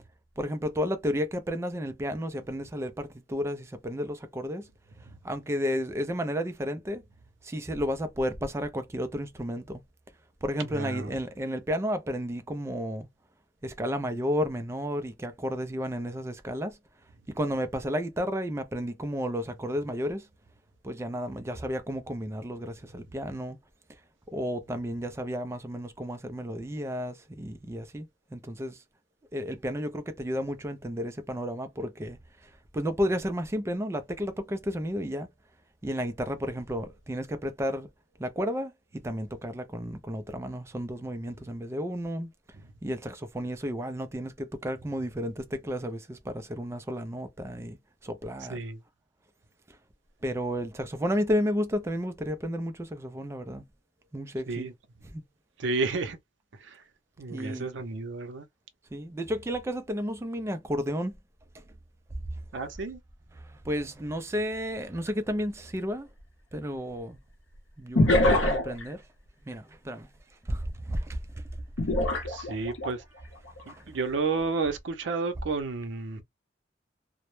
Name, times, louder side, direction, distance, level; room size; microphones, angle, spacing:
voice 1, 0.4-4.7 5.2-7.0 7.4-9.8 10.4-13.1 13.6-16.8 17.3-20.3 20.8-23.6 24.3-28.1 28.3-28.8 29.3-35.3 35.8-37.9 38.2-42.3 42.8-47.8 48.0-48.6 50.2-53.7 54.1-54.7 55.0-55.2 57.3-57.7 58.9-61.1 61.5-61.6 63.4-66.1 66.5-67.2 67.8-69.0 69.4-70.1 70.4-71.4 72.0-72.1 73.7-73.9, equal, 15° right, 0.3 m, -32 dB
voice 2, 10.7-11.1 48.5-48.8 54.5-54.7 55.6-56.2 56.6-56.8 57.2-58.5 62.5-63.0 72.2-73.0 73.7-76.2, right 4 dB, 75° right, 0.5 m, -31 dB
sound 1, 65.1-65.2 68.0-68.8 71.8-72.9 73.5-73.7, left 1 dB, 80° left, 0.6 m, -24 dB
2.0 x 2.0 x 3.0 m
head